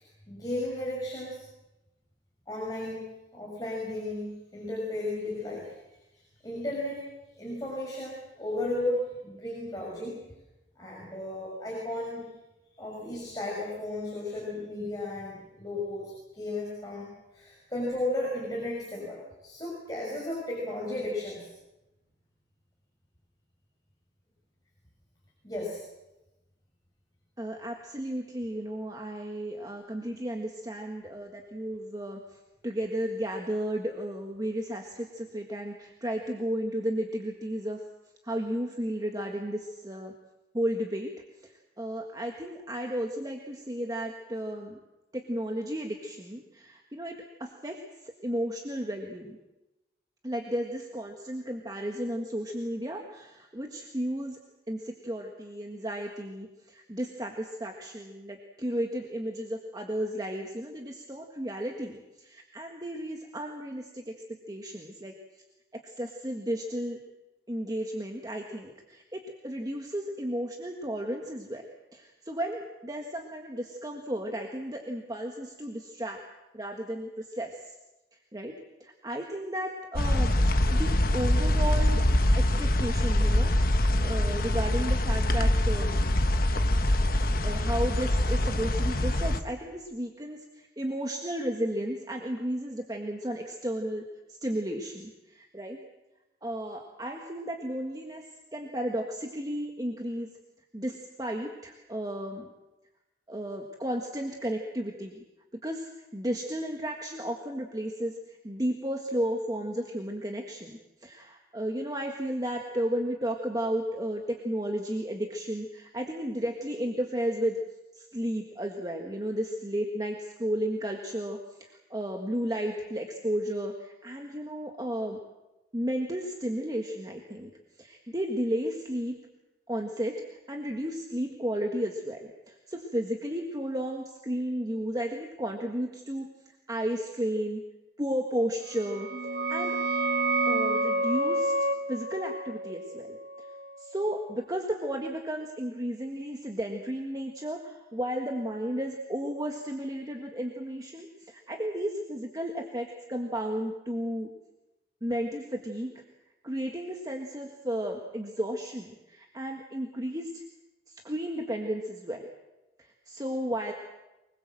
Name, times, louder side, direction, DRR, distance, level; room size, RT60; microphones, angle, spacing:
voice 1, 0.0-1.4 2.5-3.0 3.3-5.7 6.4-7.0 7.3-10.2 10.8-12.3 12.8-21.5 25.4-25.8, left 1 dB, 20° left, -3 dB, 6.1 m, -34 dB
voice 2, 27.4-32.2 32.6-37.8 38.2-40.1 40.5-41.1 41.4-44.8 45.1-49.4 50.2-54.4 54.7-64.1 64.5-65.1 65.7-67.0 67.5-71.6 71.9-76.2 76.5-77.7 78.3-78.5 78.8-80.3 80.7-82.0 82.3-86.0 86.9-94.0 94.3-95.8 96.4-98.2 98.5-100.3 100.7-102.5 103.3-105.2 105.6-117.6 117.9-125.2 125.7-127.5 127.8-129.2 129.7-130.2 130.5-136.3 136.7-137.6 138.0-139.1 139.5-139.8 140.4-141.5 141.9-143.2 143.8-154.3 155.0-156.0 156.4-160.4 160.9-162.3 162.8-163.7, equal, 20° right, 2 dB, 1.7 m, -33 dB
sound 1, 79.9-89.4, left 1 dB, 55° left, 1.3 m, -24 dB
sound 2, 138.8-144.2, right 2 dB, 60° right, 1.3 m, -29 dB
24.0 x 21.0 x 7.7 m, 1.0 s
head